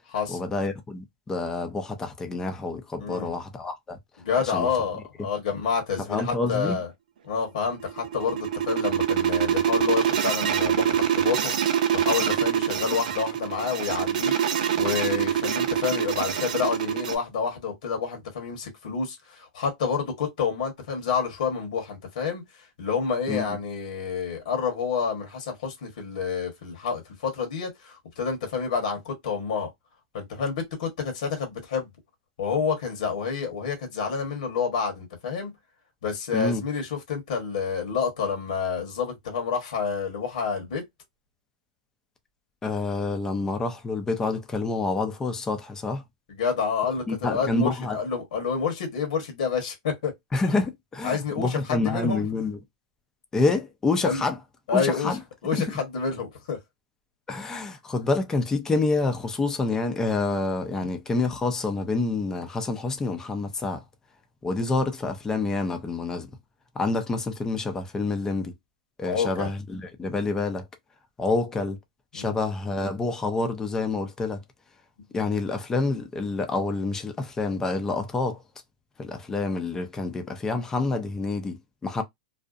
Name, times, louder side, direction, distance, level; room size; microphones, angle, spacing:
voice 1, 0.3-4.0 4.4-4.7 6.1-6.8 23.3-23.6 36.3-36.6 42.6-46.0 47.1-48.0 50.3-52.6 53.3-54.4 54.7-55.2 55.5-55.6 57.3-63.8 64.4-66.3 66.8-68.5 69.0-70.7 71.2-71.8 72.1-74.4 75.1-78.4 79.0-82.0, left 3 dB, 15° left, 0.5 m, -27 dB
voice 2, 3.0-3.3 4.2-6.9 7.3-14.3 14.8-22.4 22.8-29.7 30.1-31.9 32.4-35.5 36.0-40.8 46.3-50.1 50.5-50.6 51.0-52.2 54.0-54.2 54.7-55.2 55.4-56.6 69.0-69.5 72.1-72.4, left 6 dB, 75° left, 1.1 m, -28 dB
sound 1, 7.7-17.2, right 9 dB, 80° right, 0.6 m, -25 dB
2.6 x 2.0 x 2.4 m
hypercardioid pair, 140°, 4 cm